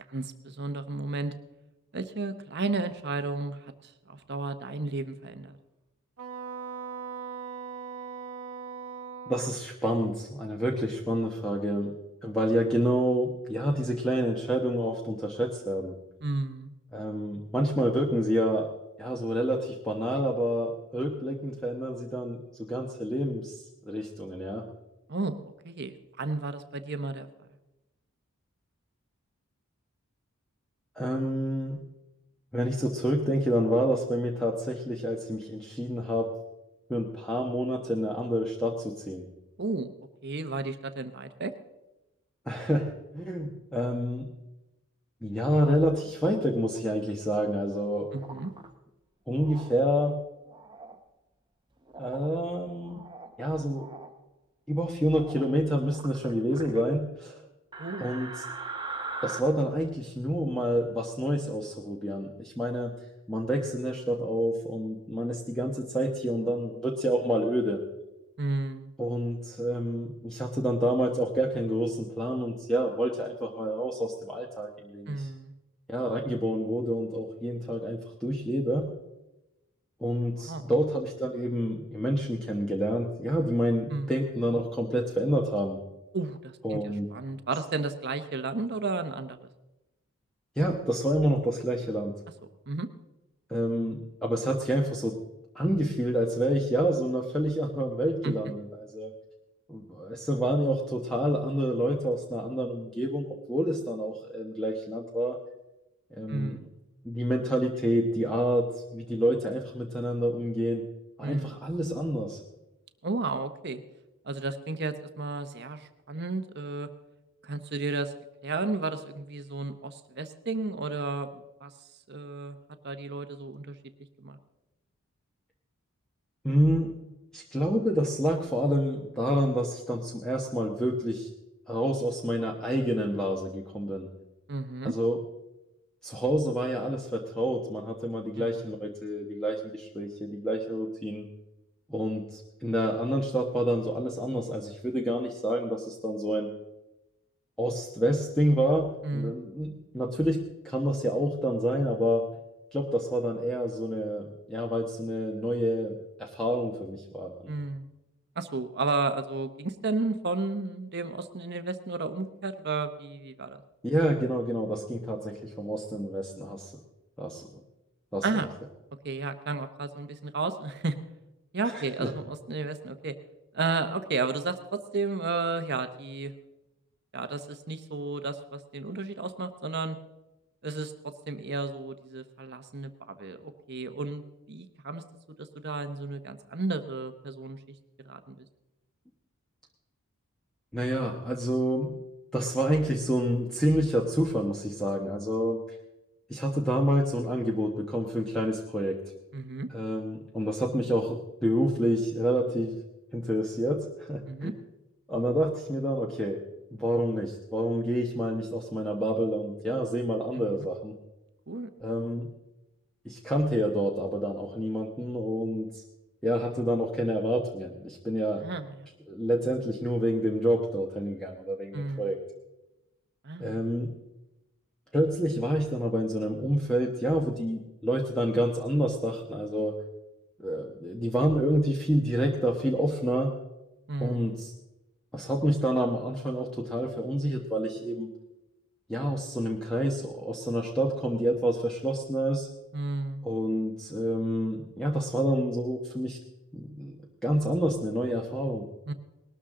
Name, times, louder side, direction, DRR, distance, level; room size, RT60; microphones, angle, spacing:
voice 1, 0.1-1.3 1.9-3.7 4.1-5.6 16.2-16.7 25.1-27.3 39.6-39.9 40.2-41.5 48.1-48.5 57.8-58.1 68.4-68.9 75.1-75.5 80.4-80.6 83.9-84.1 86.1-89.5 92.7-92.9 98.2-98.4 106.3-106.7 111.2-111.5 113.0-113.8 114.2-116.9 117.4-118.1 118.4-121.7 122.1-122.6 122.8-123.8 124.2-124.4 134.5-134.9 138.4-138.5 149.0-149.3 157.5-157.9 158.4-163.6 168.2-168.5 169.0-171.0 171.5-173.1 173.5-176.3 177.1-180.0 180.6-185.0 185.4-187.6 188.0-188.4 199.3-199.7 204.3-204.5 210.3-210.7 211.5-211.7 218.4-218.9 221.7-222.1 223.2-223.6 233.9-234.3 242.7-243.3 248.9-249.0, right 3 dB, 50° right, 10 dB, 0.9 m, -33 dB
Wind instrument woodwind instrument, 6.2-9.6, right 6 dB, 90° right, 1.2 m, -39 dB
voice 2, 9.3-11.9 12.2-16.0 16.9-18.7 19.0-23.6 23.9-24.7 31.0-31.8 32.5-36.3 36.9-39.3 42.5-44.3 45.2-48.1 49.3-50.2 52.0-53.0 53.4-53.9 54.7-57.4 58.0-58.4 59.2-62.9 63.3-67.8 69.0-75.3 75.9-78.9 80.0-85.8 86.6-87.1 90.6-92.2 93.5-95.2 95.5-99.1 99.7-105.4 106.2-106.6 107.0-110.9 111.2-112.4 126.4-126.9 127.3-131.3 131.7-134.1 134.8-135.2 136.0-141.2 141.9-146.5 147.6-152.3 152.7-157.5 163.8-166.7 167.2-167.6 168.1-168.3 171.6-172.1 190.7-192.0 192.3-195.6 196.3-199.0 199.7-202.8 203.1-204.5 205.1-206.4 206.7-210.9 211.8-212.3 213.0-215.8 216.2-218.4 219.1-222.2 223.4-223.9 224.9-229.8 230.4-233.3 234.0-234.5 235.1-238.1 238.9-242.5 243.2-246.2 246.5-247.0 247.2-248.7, equal, 5° left, 0 dB, 1.1 m, -28 dB
sound 1, 48.1-48.7 49.4-49.7 50.5-51.0 51.9-52.3 52.7-53.3 53.7-54.1 55.1-55.5 55.9-56.8 57.7-59.4, right 3 dB, 20° right, 0.9 m, -40 dB
19.5 x 12.5 x 3.8 m, 0.95 s
head